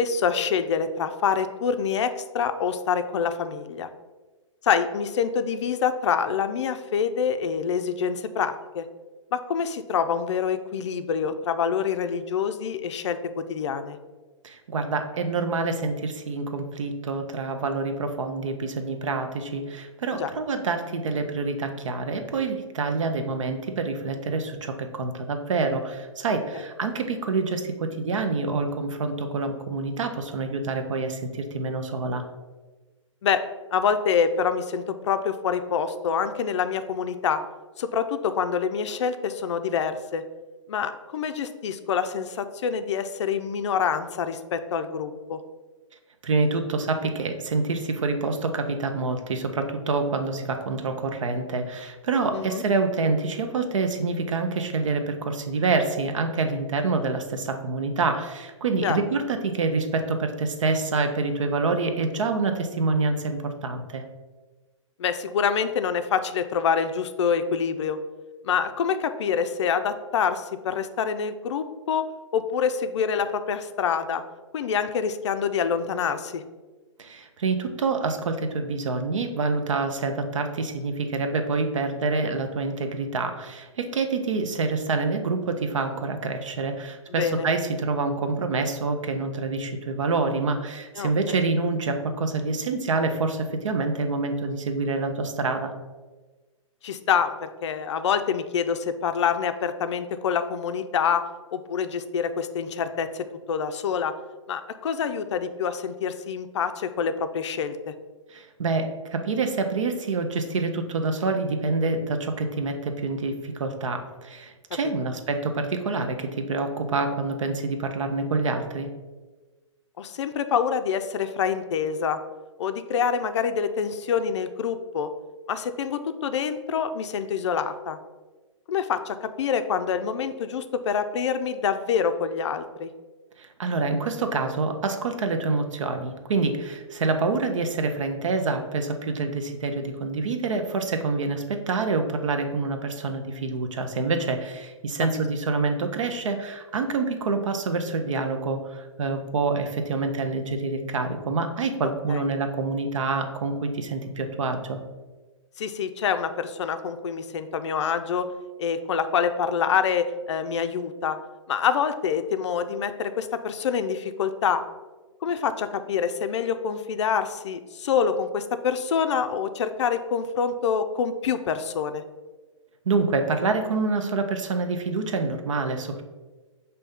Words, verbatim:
Spesso a scegliere tra fare turni extra o stare con la famiglia. Sai, mi sento divisa tra la mia fede e le esigenze pratiche, ma come si trova un vero equilibrio tra valori religiosi e scelte quotidiane? Guarda, è normale sentirsi in conflitto tra valori profondi e bisogni pratici, però Già, prova a darti delle priorità chiare e poi ritaglia dei momenti per riflettere su ciò che conta davvero. Sai, anche piccoli gesti quotidiani o il confronto con la comunità possono aiutare poi a sentirti meno sola. beh, a volte però mi sento proprio fuori posto, anche nella mia comunità, soprattutto quando le mie scelte sono diverse. Ma come gestisco la sensazione di essere in minoranza rispetto al gruppo? Prima di tutto sappi che sentirsi fuori posto capita a molti, soprattutto quando si va controcorrente, però Mhm. essere autentici a volte significa anche scegliere percorsi diversi, anche all'interno della stessa comunità. Quindi Chiaro. ricordati che il rispetto per te stessa e per i tuoi valori è già una testimonianza importante. Beh, sicuramente non è facile trovare il giusto equilibrio, ma come capire se adattarsi per restare nel gruppo oppure seguire la propria strada, quindi anche rischiando di allontanarsi? Prima di tutto ascolta i tuoi bisogni, valuta se adattarti significherebbe poi perdere la tua integrità e chiediti se restare nel gruppo ti fa ancora crescere. Spesso Bene, dai si trova un compromesso che non tradisce i tuoi valori, ma se ok. invece rinunci a qualcosa di essenziale, forse effettivamente è il momento di seguire la tua strada. Ci sta perché a volte mi chiedo se parlarne apertamente con la comunità oppure gestire queste incertezze tutto da sola, ma cosa aiuta di più a sentirsi in pace con le proprie scelte? Beh, capire se aprirsi o gestire tutto da soli dipende da ciò che ti mette più in difficoltà. C'è un Capito? aspetto particolare che ti preoccupa quando pensi di parlarne con gli altri? Ho sempre paura di essere fraintesa o di creare magari delle tensioni nel gruppo, ma se tengo tutto dentro mi sento isolata. Come faccio a capire quando è il momento giusto per aprirmi davvero con gli altri? Allora, in questo caso, ascolta le tue emozioni. Quindi, se la paura di essere fraintesa pesa più del desiderio di condividere, forse conviene aspettare o parlare con una persona di fiducia. Se invece il senso di Capito? isolamento cresce, anche un piccolo passo verso il dialogo, eh, può effettivamente alleggerire il carico. Ma hai qualcuno Ok. nella comunità con cui ti senti più a tuo agio? Sì, sì, c'è una persona con cui mi sento a mio agio e con la quale parlare, eh, mi aiuta, ma a volte temo di mettere questa persona in difficoltà. Come faccio a capire se è meglio confidarsi solo con questa persona o cercare il confronto con più persone? Dunque, parlare con una sola persona di fiducia è normale, soprattutto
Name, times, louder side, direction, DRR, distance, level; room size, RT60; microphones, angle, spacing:
voice 1, 0.0-3.9 4.6-8.8 9.3-14.0 20.2-20.3 26.3-26.4 33.2-33.4 33.7-37.4 37.8-40.2 40.7-45.4 52.3-52.6 58.8-59.0 65.0-68.0 68.4-72.0 72.3-74.2 74.5-76.4 87.2-87.5 91.0-91.1 96.8-101.2 101.5-104.1 104.5-107.8 120.0-122.2 122.6-125.1 125.5-128.0 128.7-132.9 145.1-145.2 152.1-152.3 155.6-158.3 158.6-161.2 161.5-164.6 165.2-172.0, left 7 dB, 65° left, 10 dB, 0.4 m, -26 dB
voice 2, 14.4-32.2 46.2-64.0 77.0-95.7 108.3-118.9 133.4-154.8 172.9-176.0, right 3 dB, 75° right, 7 dB, 0.6 m, -27 dB
5.2 x 2.7 x 3.5 m, 1.3 s
figure-of-eight pair, 120°, 16 cm